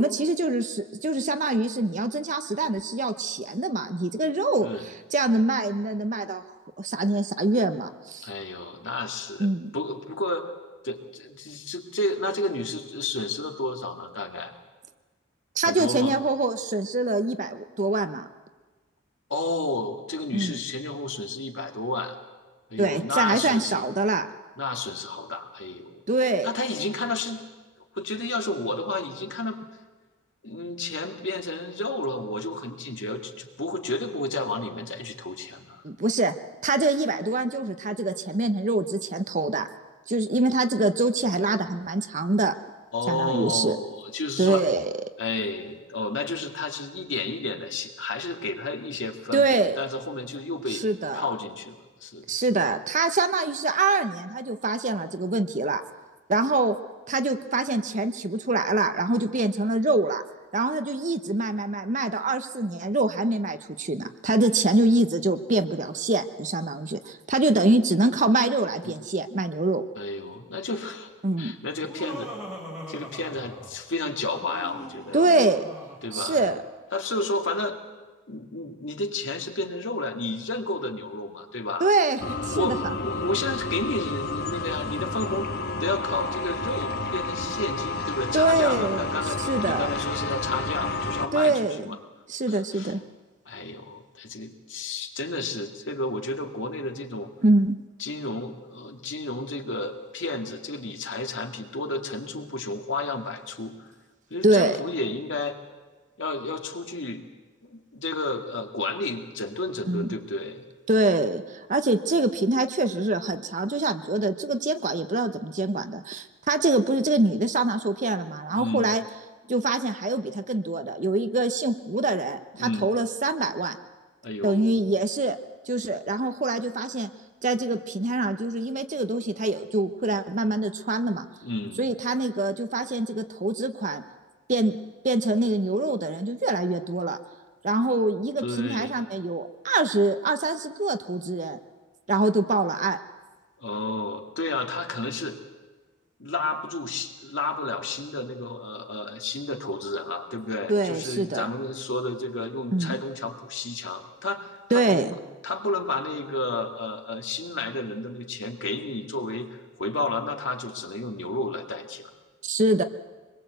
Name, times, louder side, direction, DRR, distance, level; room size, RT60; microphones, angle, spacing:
voice 1, 0.0-4.7 5.1-6.4 6.8-8.3 9.4-9.7 15.6-18.3 20.3-20.6 22.8-24.3 26.1-26.5 35.8-36.3 36.6-39.7 40.1-42.5 43.1-43.8 44.4-44.9 49.3-49.8 50.7-51.3 52.3-55.8 56.3-56.8 57.1-60.2 60.5-69.8 71.2-71.5 75.1-75.6 76.1-76.6 81.8-82.9 88.3-89.9 91.3-92.0 92.3-93.0 97.4-97.8 104.4-104.7 109.9-110.1 110.9-119.0 119.5-123.8 124.4-125.4 125.7-127.1 127.4-131.3 131.8-134.0 134.5-134.8 135.0-137.2 137.6-141.6 142.1-143.0 150.7-151.5 152.7-153.0 154.7-155.1 162.4-162.8, right 2 dB, 40° right, 10 dB, 1.0 m, -24 dB
voice 2, 8.2-9.5 9.7-10.5 10.8-14.5 15.6-16.2 19.3-22.2 22.7-23.8 24.6-26.0 26.4-27.4 27.9-29.6 30.4-35.8 42.9-44.7 45.2-50.8 51.1-52.5 68.8-69.0 70.0-71.1 71.4-72.3 72.9-75.2 76.0-76.4 76.9-77.8 78.3-81.9 82.5-85.5 85.8-92.0 92.5-92.9 93.5-97.3 98.0-103.7 104.3-105.6 106.2-107.2 107.6-110.6 118.5-118.9 122.5-122.9 124.2-124.8 131.4-131.8 138.4-138.9 143.6-145.4 146.2-162.1, left 2 dB, 70° left, 4 dB, 2.2 m, -31 dB
Laughter, 71.7-73.9 74.3-76.7, equal, 5° right, 6.0 m, -40 dB
sound 1, 82.2-91.3, left 3 dB, 55° left, 1.4 m, -31 dB
25.0 x 21.5 x 8.1 m, 1.3 s
head